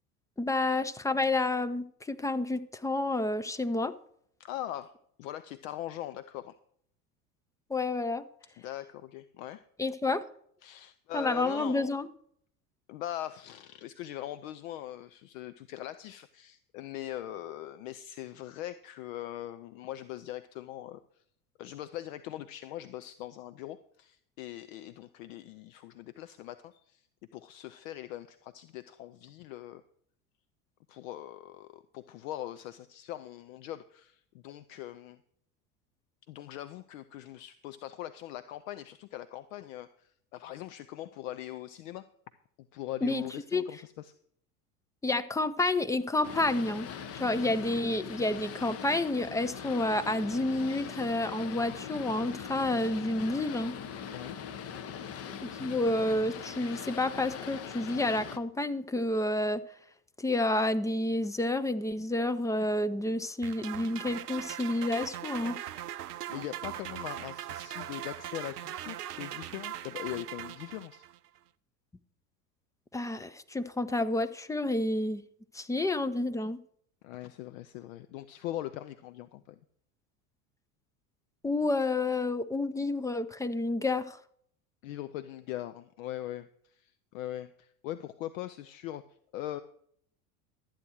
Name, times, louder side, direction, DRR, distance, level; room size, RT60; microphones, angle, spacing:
voice 1, 0.4-3.9 7.7-8.2 9.8-10.2 11.1-12.1 43.0-43.2 43.5-43.6 45.0-46.9 47.1-53.8 55.4-59.6 60.2-65.6 72.9-75.2 75.5-76.6 81.4-84.2, left 2 dB, 10° left, 11 dB, 0.4 m, -29 dB
voice 2, 4.4-4.9 5.2-6.6 8.6-9.6 10.6-11.9 12.9-21.2 21.6-27.0 27.3-29.8 30.9-35.2 36.3-42.1 42.7-44.1 54.1-54.4 66.3-71.0 77.0-79.6 84.8-89.6, left 13 dB, 60° left, 13 dB, 0.7 m, -41 dB
Boat Water vehicle, 46.2-58.4, left 7 dB, 30° left, 0.8 m, -41 dB
sound 1, 63.4-71.2, right 12 dB, 90° right, 0.6 m, -40 dB
12.5 x 8.8 x 4.6 m, 0.65 s
hypercardioid pair, 80°, 45 cm